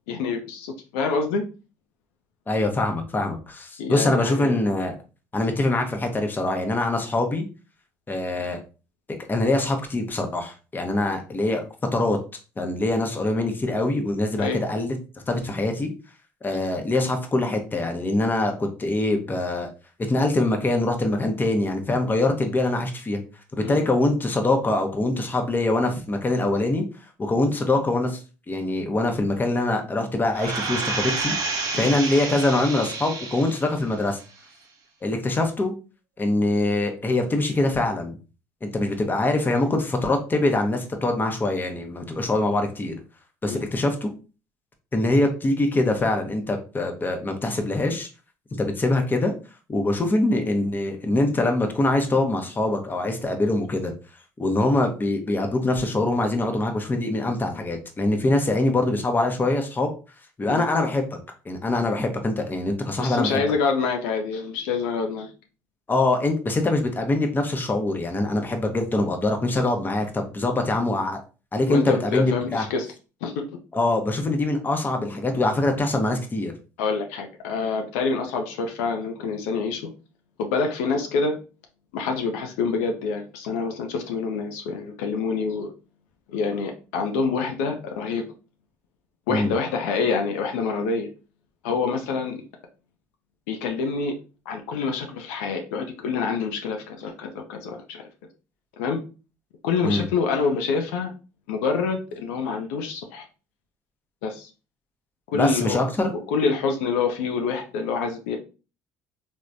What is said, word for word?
يعني بالصدفه، فاهم قصدي؟ ايوه فاهمك فاهمك. بص انا بشوف ان يعني انا متفق معاك في الحته دي بصراحه. يعني انا انا اصحابي، آه، انا ليا اصحاب كتير بصراحه. يعني انا ليا فترات كان ليا ناس قريبه مني كتير قوي، والناس دي بعد ايه. كده قلت اختفت في حياتي. آه، ليا اصحاب في كل حته، يعني لان انا كنت ايه ب... اتنقلت من مكان ورحت لمكان تاني، يعني فاهم، غيرت البيئه اللي انا عشت فيها. فبالتالي مم. كونت صداقه او كونت اصحاب ليا وانا في المكان الاولاني، وكونت صداقه وانا س- يعني وانا في المكان اللي انا رحت بقى عشت فيه واستقريت فيه. فهنا ليا كذا نوعين من الاصحاب، وكونت صداقه في المدرسه. اللي اكتشفته ان هي بتمشي كده فعلا. انت مش بتبقى عارف، هي ممكن في فترات تبعد عن الناس انت بتقعد معاها شويه، يعني ما بتبقاش قاعد مع بعض كتير. بس اللي اكتشفته ان هي بتيجي كده فعلا. انت ب... ب... ما بتحسب لهاش، انت بتسيبها كده. وبشوف ان ان ان انت لما تكون عايز تقعد مع اصحابك او عايز تقابلهم وكده، وان هما بي... بيقابلوك نفس الشعور، هم عايزين يقعدوا معاك، بشوف ان دي من امتع الحاجات. لان في ناس يا عيني برضه بيصعبوا عليا شويه اصحاب. بيبقى انا انا بحبك، يعني انا انا بحبك انت، يعني انت كصاحب بس انا مش عايز بحبك. اقعد معاك عادي يعني، مش لازم اقعد معاك. اه انت بس انت مش بتقابلني بنفس الشعور. يعني انا انا بحبك جدا ومقدرك ونفسي اقعد معاك، طب ظبط يا عم وقعد عليك، انت وانت بت- بتقابلني فاهم بتاع. بتفكس لي. اه بشوف ان دي من اصعب الحاجات، وعلى فكره بتحصل مع ناس كتير. اقول لك حاجه، آه بتهيألي من اصعب الشعور فعلا اللي ممكن الانسان يعيشه. خد بالك في ناس كده محدش بيبقى حاسس بيهم بجد يعني، بس انا مثلا شفت منهم ناس يعني وكلموني، ويعني عندهم وحده رهيبه. وحده امم. وحده حقيقيه يعني، وحده مرضيه. هو مثلا بيكلمني عن كل مشاكله في الحياه، يقعد يقول لي انا عندي مشكله في كذا وكذا وكذا وانا مش عارف كذا. تمام. كل امم. مشاكله انا ببقى شايفها مجرد ان هو ما عندوش صحة بس. كل بس اللي مش هو اكتر. كل الحزن اللي هو فيه والوحدة اللي هو حاسس بيها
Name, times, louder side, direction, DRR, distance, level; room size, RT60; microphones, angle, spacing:
voice 1, 0.1-1.4 3.8-4.6 14.4-14.6 23.6-23.8 31.7-31.9 43.5-43.6 60.5-60.6 63.0-65.3 71.7-72.9 73.2-73.4 76.8-79.9 80.4-81.4 81.9-85.7 86.3-88.2 89.3-91.1 91.6-92.4 93.5-94.1 94.5-98.1 98.8-99.0 99.6-101.1 101.5-103.2 104.2-104.5 105.3-105.8 106.3-108.4, left 4 dB, 80° left, 4 dB, 0.5 m, -26 dB
voice 2, 2.5-4.9 5.3-7.5 8.1-8.6 9.3-11.6 11.9-12.2 12.6-14.9 15.3-15.9 16.4-19.7 20.1-23.2 23.5-26.8 27.2-28.2 28.5-31.3 31.7-34.2 35.0-35.7 36.2-38.1 38.6-43.0 43.4-44.1 44.9-48.1 48.5-49.3 49.7-53.9 54.4-59.9 60.4-61.2 61.4-63.4 65.9-71.2 71.5-72.6 73.7-76.5 89.3-89.5 99.8-100.1 105.3-106.1, left 2 dB, 25° left, 4 dB, 0.7 m, -23 dB
sound 1, 30.3-33.7 34.2-34.3, right 3 dB, 55° right, 0.9 m, -29 dB
3.2 x 2.1 x 2.5 m, 0.33 s
hypercardioid pair, 70°, 8 cm